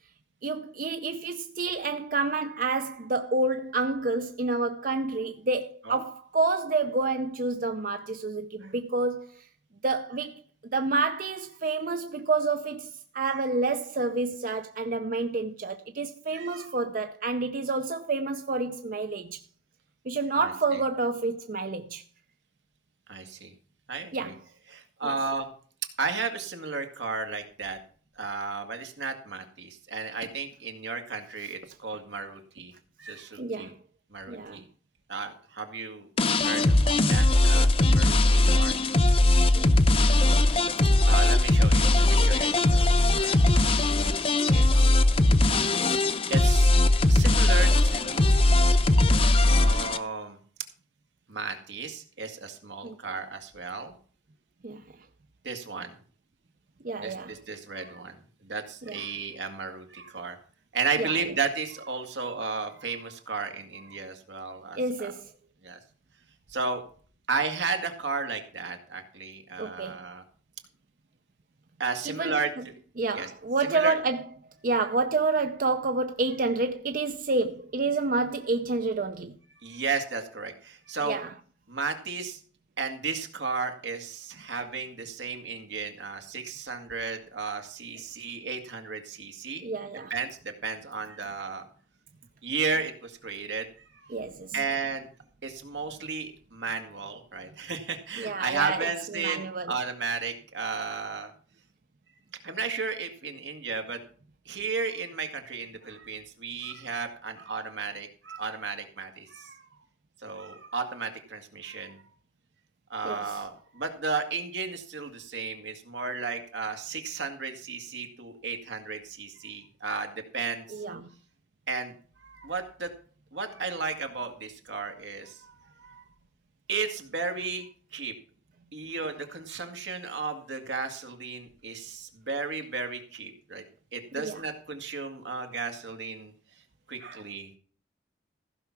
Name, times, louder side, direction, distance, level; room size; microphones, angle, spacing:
voice 1, 0.4-9.5 9.8-19.4 20.1-22.0 24.1-24.4 25.0-25.1 33.4-33.8 34.3-34.6 39.5-39.7 52.8-52.9 54.6-54.8 56.8-57.4 58.8-59.0 61.0-61.2 64.8-65.3 69.6-70.0 72.1-72.6 73.0-74.3 74.6-79.4 81.0-81.3 89.6-90.1 94.1-94.6 98.2-99.8 113.0-113.4 120.7-121.1 134.2-134.5, right 3 dB, 50° right, 0.6 m, -29 dB
voice 2, 16.3-16.8 20.3-20.5 23.1-23.5 23.9-24.3 24.7-25.5 26.0-27.8 28.2-32.7 33.0-33.7 34.1-34.6 35.1-36.1 36.4-38.8 41.1-42.9 43.1-44.1 44.5-45.0 46.3-46.7 47.1-48.4 49.5-50.4 51.3-53.9 55.4-55.9 57.0-58.2 58.4-60.4 60.7-65.1 65.6-65.8 66.5-66.8 67.3-70.2 71.8-72.5 73.1-73.3 73.6-74.0 79.6-81.2 81.7-82.4 82.8-89.6 90.1-91.7 92.4-93.7 94.0-94.1 94.5-95.1 95.4-101.3 102.4-104.0 104.5-109.6 110.2-112.0 112.9-120.9 121.7-121.9 122.2-122.9 123.3-125.5 125.8-126.0 126.7-127.6 127.9-128.1 128.7-133.6 133.9-136.3 136.9-137.6, right 4 dB, 80° right, 2.0 m, -34 dB
sound 1, 36.2-50.0, left 2 dB, 30° left, 0.6 m, -20 dB
15.0 x 5.8 x 6.0 m
head